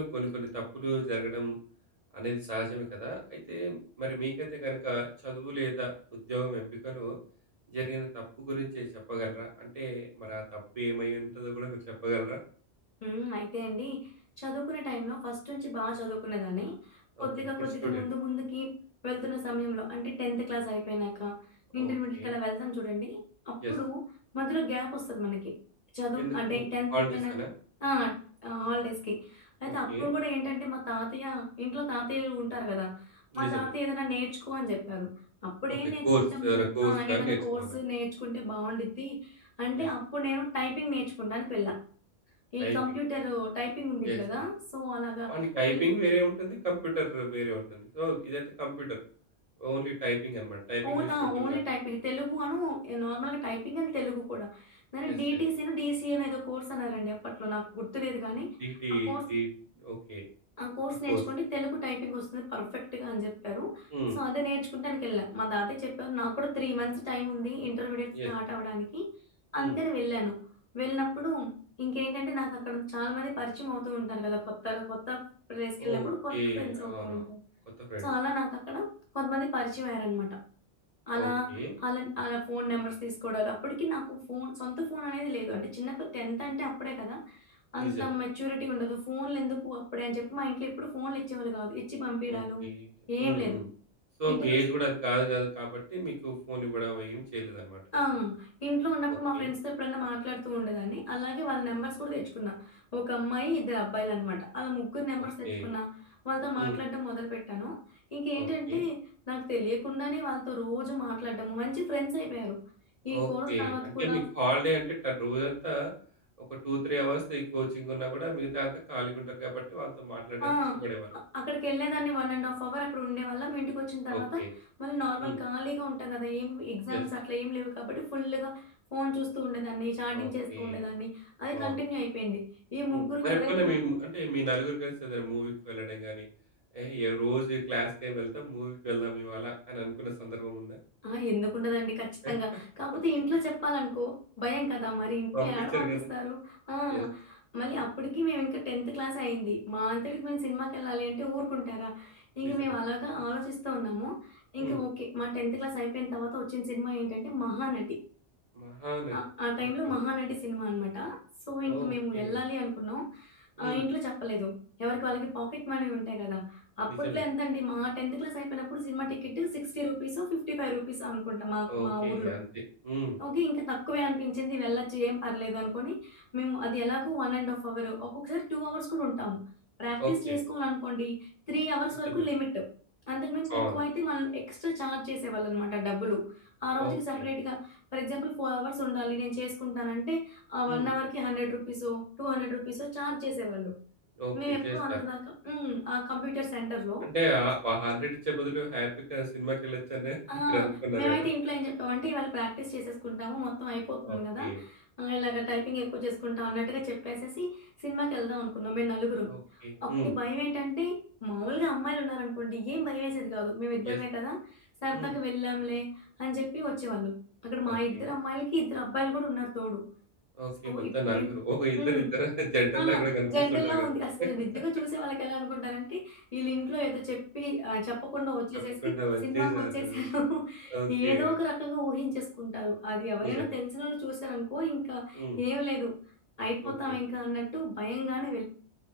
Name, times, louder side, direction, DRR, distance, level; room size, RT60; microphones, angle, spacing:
voice 1, 0.0-1.5 2.1-5.9 6.3-7.2 7.7-12.4 17.2-17.3 17.8-18.0 21.8-22.3 23.6-23.7 26.2-26.6 26.9-27.5 29.6-30.1 33.3-33.7 36.0-37.8 39.7-39.9 42.6-42.8 44.0-44.2 45.3-49.0 49.6-51.6 55.0-55.2 58.6-59.5 59.8-60.2 61.1-61.2 63.9-64.2 68.1-68.3 69.5-69.8 75.8-77.3 77.9-78.0 81.1-81.7 87.8-88.0 92.3-92.8 93.2-93.7 94.2-97.8 99.3-99.5 105.4-105.7 106.6-106.8 108.3-108.9 113.1-115.9 116.6-120.5 120.8-121.1 124.1-124.5 125.2-125.4 126.9-127.0 130.1-130.8 131.5-131.7 132.9-136.3 136.7-140.8 142.2-142.3 145.3-146.0 146.9-147.0 152.4-152.5 154.6-154.8 158.5-159.2 161.7-162.4 163.6-163.8 166.9-167.2 171.7-172.4 172.8-173.2 180.0-180.4 182.1-182.2 183.5-183.8 186.8-187.3 190.7-190.9 194.2-195.0 197.0-201.2 204.0-204.6 209.3-210.1 213.8-214.0 214.9-215.1 217.6-218.0 220.4-223.9 224.2-224.3 228.8-230.0 230.7-231.3 233.2-233.4 235.2-235.4 236.6-237.0, right 2 dB, 40° right, -2 dB, 0.6 m, -32 dB
voice 2, 13.0-14.1 14.4-18.7 19.0-21.4 21.7-23.2 23.5-24.0 24.3-25.5 25.9-27.3 27.8-35.1 35.4-41.8 42.5-45.3 45.7-45.8 50.8-58.5 58.9-59.3 60.6-63.9 64.1-69.1 69.5-70.4 70.7-71.5 71.8-75.2 75.5-77.4 78.0-78.9 79.1-80.4 81.1-92.6 93.1-93.6 94.3-94.6 97.9-107.8 108.1-109.0 109.3-112.6 113.0-114.2 120.4-124.4 124.8-132.4 132.7-133.7 141.0-158.0 159.1-161.2 161.5-164.5 164.8-172.3 173.2-179.4 179.8-182.7 183.1-193.7 194.3-197.1 200.3-200.7 200.9-217.1 217.4-219.8 220.6-221.3 221.8-222.1 222.7-228.8 229.2-235.9 236.4-238.4, left 1 dB, 45° left, -2 dB, 0.6 m, -33 dB
2.1 x 2.0 x 3.6 m, 0.42 s
omnidirectional pair, 1.2 m